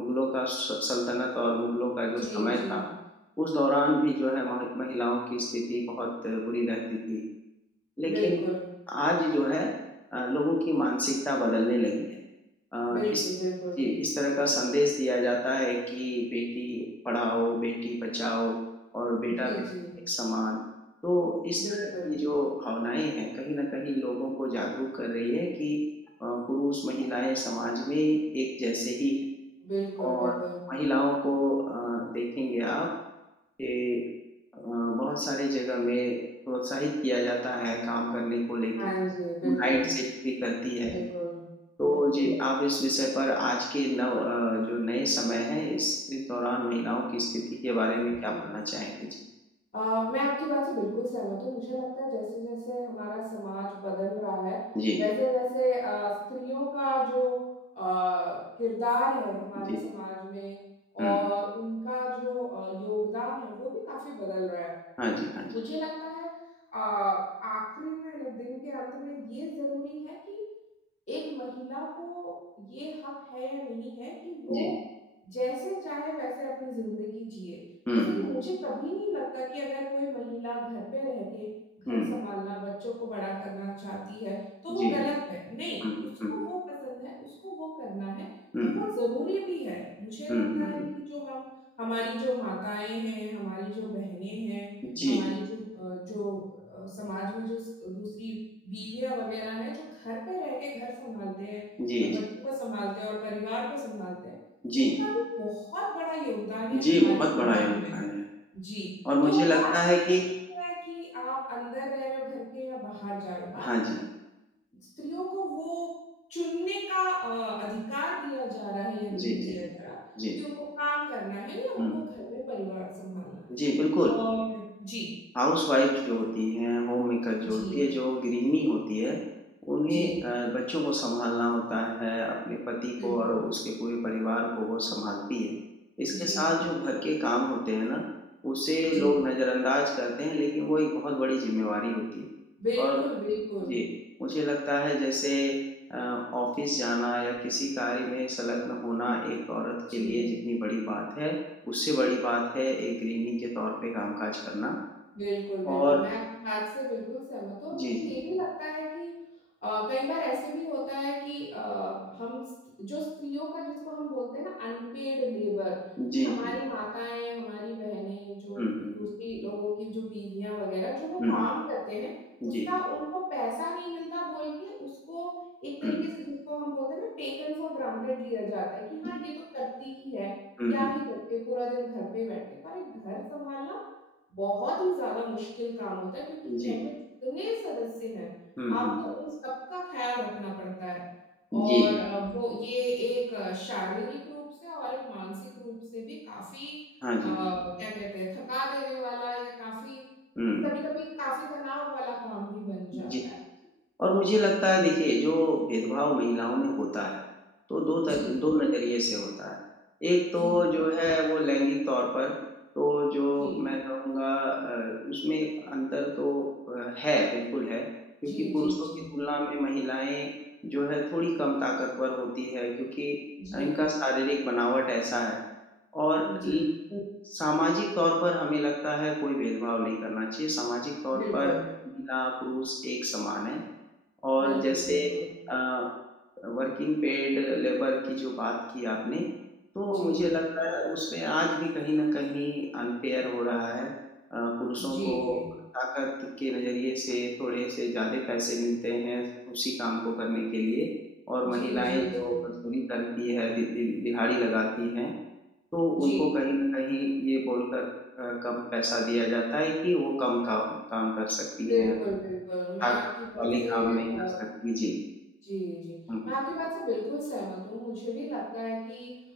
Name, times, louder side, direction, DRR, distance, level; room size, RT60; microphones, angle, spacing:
voice 1, 0.0-2.8 3.4-7.2 8.0-8.4 8.9-9.7 10.1-12.2 12.7-13.2 13.8-18.6 18.9-19.6 20.1-20.6 21.0-25.8 26.2-29.2 30.0-30.3 30.7-32.9 33.6-34.0 34.5-36.2 36.5-38.7 39.4-41.0 41.8-49.2 54.7-55.0 59.7-59.8 61.0-61.2 65.0-65.5 74.5-74.7 77.9-78.3 81.9-82.1 84.7-85.1 85.8-86.3 88.5-88.7 90.3-90.9 94.8-95.2 101.8-102.1 104.6-104.9 106.7-108.3 109.0-110.2 113.6-114.0 119.1-119.5 120.2-120.3 121.8-121.9 123.5-124.1 125.3-129.2 129.7-135.5 136.0-138.0 138.4-142.3 142.8-143.0 143.6-143.9 144.2-145.6 145.9-151.4 151.6-154.8 155.7-156.0 157.7-158.0 166.0-166.5 168.6-169.0 171.2-171.4 172.4-172.7 175.8-176.0 180.6-180.9 186.4-186.8 188.6-189.0 191.5-191.9 197.0-197.6 200.4-200.6 202.9-203.2 204.0-207.2 207.7-209.6 210.0-212.3 212.8-217.9 218.2-220.3 220.6-223.2 223.5-225.4 225.9-226.6 226.9-231.5 232.1-233.6 234.2-235.1 235.5-235.9 236.4-239.3 239.7-243.9 244.3-245.4 245.7-246.1 246.4-250.9 251.3-255.1 255.7-257.9 258.2-262.0 262.8-263.0 263.4-264.1 264.6-264.9 266.1-266.2, equal, 10° left, -2 dB, 0.3 m, -28 dB
voice 2, 2.2-2.9 8.0-8.6 12.9-13.8 19.3-19.9 21.6-22.1 29.6-30.6 38.8-39.9 40.8-41.5 41.9-42.3 48.3-48.4 49.7-54.6 55.0-57.4 57.7-60.6 60.9-64.7 65.5-66.3 66.7-70.5 71.1-74.7 75.2-77.6 77.9-81.5 81.8-84.4 84.6-88.3 88.6-91.4 91.8-94.7 95.1-98.4 98.6-101.6 102.0-104.3 104.7-108.0 108.5-108.9 109.2-114.0 115.0-115.9 116.3-120.0 120.3-123.5 124.1-125.1 127.5-127.9 129.8-130.2 133.0-133.4 136.1-136.7 138.9-139.2 142.6-143.8 149.9-150.3 155.1-159.1 159.6-162.4 162.8-165.8 166.1-168.6 168.9-172.1 172.4-175.3 175.6-180.3 180.7-183.8 184.3-187.0 187.2-188.3 188.7-191.0 191.5-196.8 197.2-200.0 200.6-203.4 208.0-208.4 210.4-210.8 213.4-213.6 218.2-219.1 223.4-223.8 226.2-226.7 231.1-231.6 234.4-235.3 239.9-240.4 244.8-245.5 251.4-252.4 255.9-256.2 261.7-264.4 265.4-266.0 266.2-269.2, equal, 35° left, -4 dB, 0.6 m, -33 dB
2.3 x 2.2 x 3.2 m, 0.94 s
head